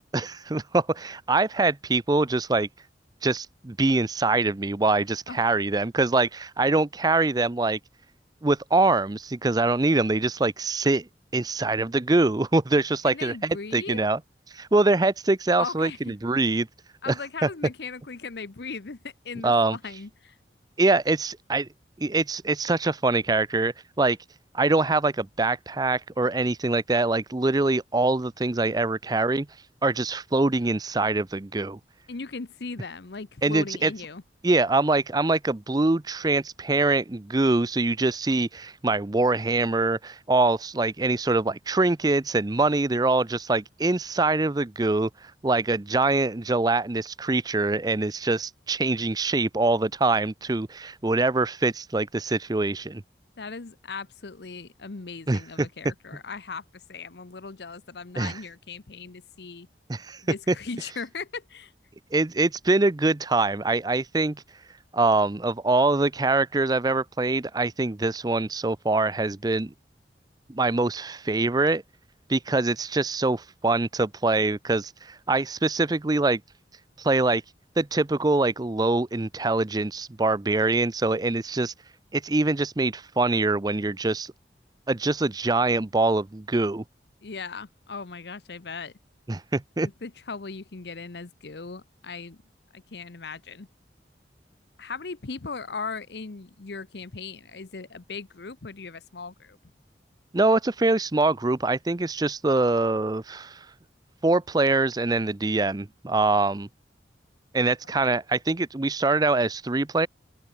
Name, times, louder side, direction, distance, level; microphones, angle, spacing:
voice 1, 0.1-2.7 3.2-7.8 8.4-11.1 11.3-14.2 14.5-16.7 17.1-17.2 19.4-19.8 20.8-21.7 22.0-24.2 24.5-29.5 29.8-31.8 33.4-33.9 34.4-45.1 45.4-53.0 55.3-55.7 58.2-58.4 59.9-60.2 60.5-60.6 62.1-64.4 64.9-69.7 70.5-71.8 72.3-76.4 77.0-77.4 77.8-81.7 82.1-84.3 84.9-86.8 89.3-89.9 100.3-103.6 104.2-106.7 107.5-110.1, right 2 dB, 20° right, 0.6 m, -24 dB
voice 2, 13.0-14.0 15.6-16.1 17.0-20.4 32.1-34.2 53.4-59.7 60.2-61.7 87.2-88.9 89.8-92.4 92.7-93.7 94.8-99.6, left 4 dB, 70° left, 0.9 m, -38 dB
head